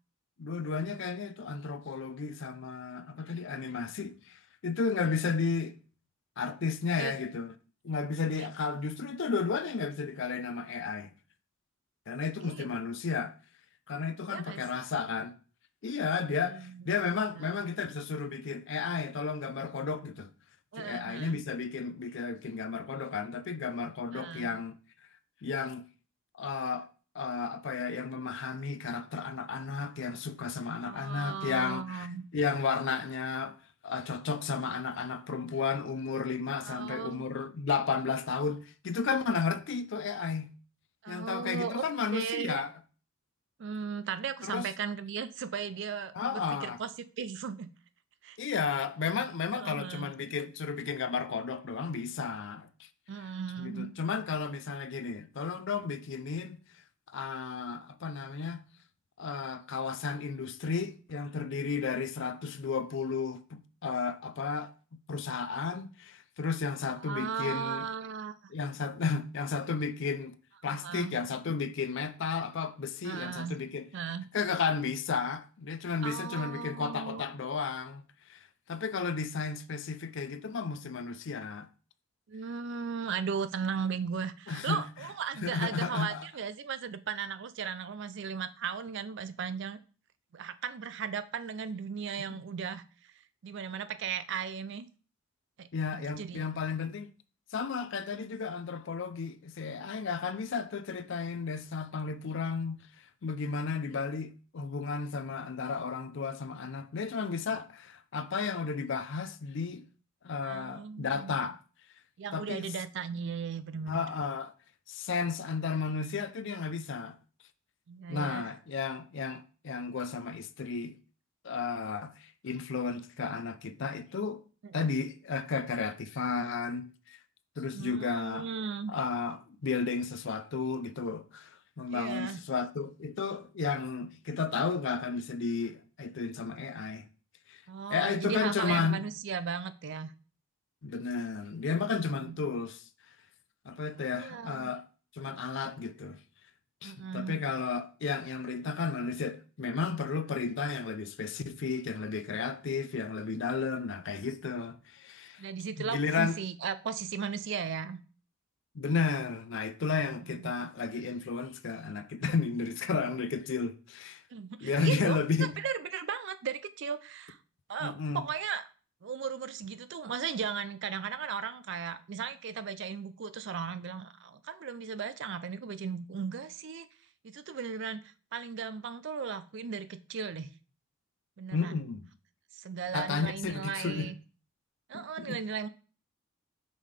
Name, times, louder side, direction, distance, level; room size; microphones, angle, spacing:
voice 1, 0.4-5.8 6.4-7.5 7.8-11.1 12.1-13.3 13.9-15.4 15.8-20.3 20.8-24.7 25.4-25.8 26.4-26.9 27.1-33.6 33.8-40.5 41.1-42.7 44.4-44.7 46.1-46.8 48.4-52.9 53.6-56.6 57.1-58.6 59.2-67.9 68.5-70.3 70.6-73.9 74.3-78.0 78.3-78.4 78.7-81.7 84.5-84.8 85.4-86.2 92.3-92.4 95.7-97.1 97.5-102.8 103.2-109.8 110.2-111.6 112.3-112.7 113.9-114.5 114.9-117.2 118.1-121.0 121.4-124.4 124.7-127.2 127.6-128.5 128.9-131.5 131.8-137.1 137.5-137.6 137.9-139.0 140.8-142.8 143.7-144.8 145.2-146.2 146.8-155.4 155.8-156.3 158.7-164.2 164.6-165.5 167.8-168.2 181.5-182.1 182.9-184.1 184.9-185.4, left 5 dB, 65° left, 0.5 m, -33 dB
voice 2, 12.4-12.7 14.3-14.6 16.4-16.9 17.4-17.5 20.7-21.4 24.1-24.6 30.8-32.2 36.7-37.2 41.0-41.8 42.1-42.6 43.6-46.9 47.2-47.7 48.2-48.4 49.5-50.1 53.1-53.9 67.0-68.3 70.7-71.2 73.0-73.6 73.9-74.3 76.0-77.2 82.3-89.8 90.3-93.1 93.4-94.9 95.6-96.5 110.4-111.5 112.2-114.1 117.9-118.5 124.7-124.9 127.7-128.9 131.9-132.4 137.7-140.1 142.2-142.4 144.1-144.7 146.8-147.4 155.4-158.0 160.2-160.6 164.3-167.4 167.7-168.7 169.0-176.9 177.2-180.5 181.4-181.9 182.5-184.1 184.9-185.7, right 6 dB, 60° right, 0.4 m, -37 dB
5.6 x 5.2 x 3.3 m
head